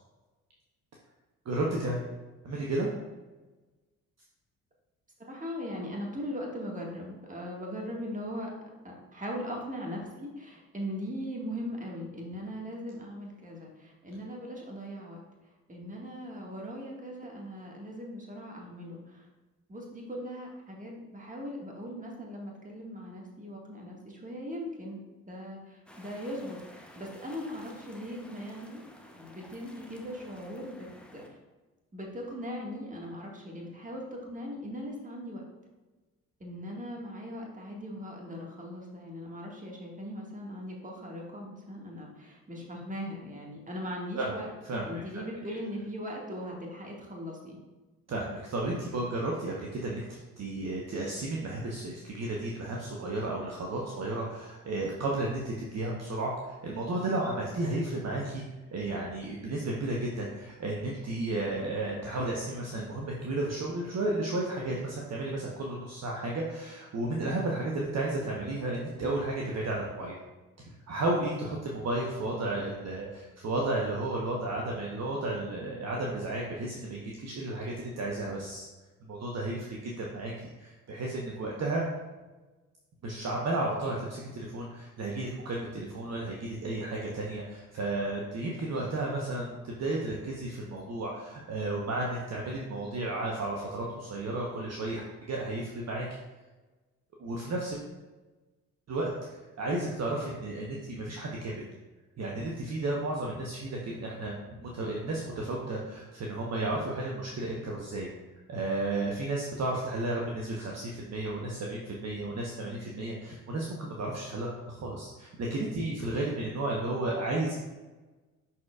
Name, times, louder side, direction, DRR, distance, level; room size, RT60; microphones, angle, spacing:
voice 1, 1.4-2.1 2.4-2.9 44.1-44.4 44.6-45.2 48.1-58.4 58.7-70.2 70.6-78.7 79.0-81.8 83.0-96.1 97.2-97.8 98.9-101.6 102.2-108.1 108.5-117.5, right 2 dB, 35° right, -2 dB, 1.1 m, -33 dB
voice 2, 5.2-8.5 8.8-15.2 15.7-19.3 19.7-28.8 29.1-30.9 31.1-31.2 31.9-35.4 36.4-44.5 44.9-47.6, equal, 20° right, -1 dB, 1.9 m, -39 dB
sound 1, 25.9-31.3, equal, ahead, 0.9 m, -52 dB
11.0 x 4.3 x 2.4 m, 1.2 s
figure-of-eight pair, 50°, 44 cm